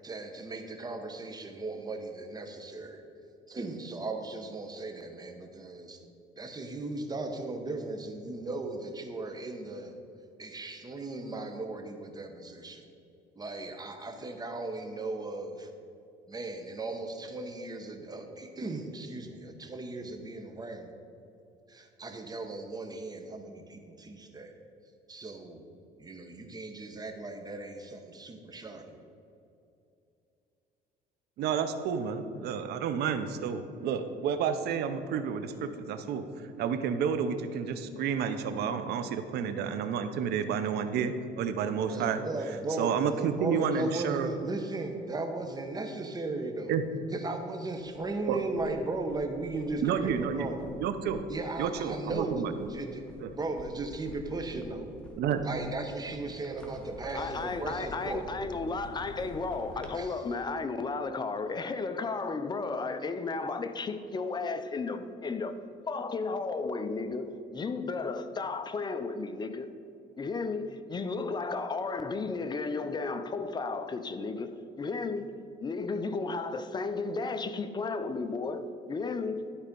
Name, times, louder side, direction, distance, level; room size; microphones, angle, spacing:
voice 1, 0.0-3.0 3.5-6.0 6.4-9.9 10.4-12.8 13.4-15.7 16.3-20.9 21.7-24.5 25.1-25.6 26.0-29.0 41.9-46.7 47.1-50.6 51.3-53.0 53.3-54.9 55.4-58.3 59.9-60.1, right 2 dB, 25° right, 1.0 m, -37 dB
voice 2, 31.4-42.2 42.8-44.3 46.7-46.8 48.3-48.4 49.8-50.5 50.8-51.2 51.6-52.5 53.2-53.3 55.2-55.5, right 7 dB, 75° right, 0.7 m, -30 dB
sound 1, 47.8-59.9, equal, 5° left, 1.3 m, -48 dB
voice 3, 57.1-65.6 65.9-69.7 70.2-75.3 75.6-79.4, left 4 dB, 25° left, 0.6 m, -34 dB
11.5 x 4.2 x 5.3 m
cardioid pair, 110°, 17 cm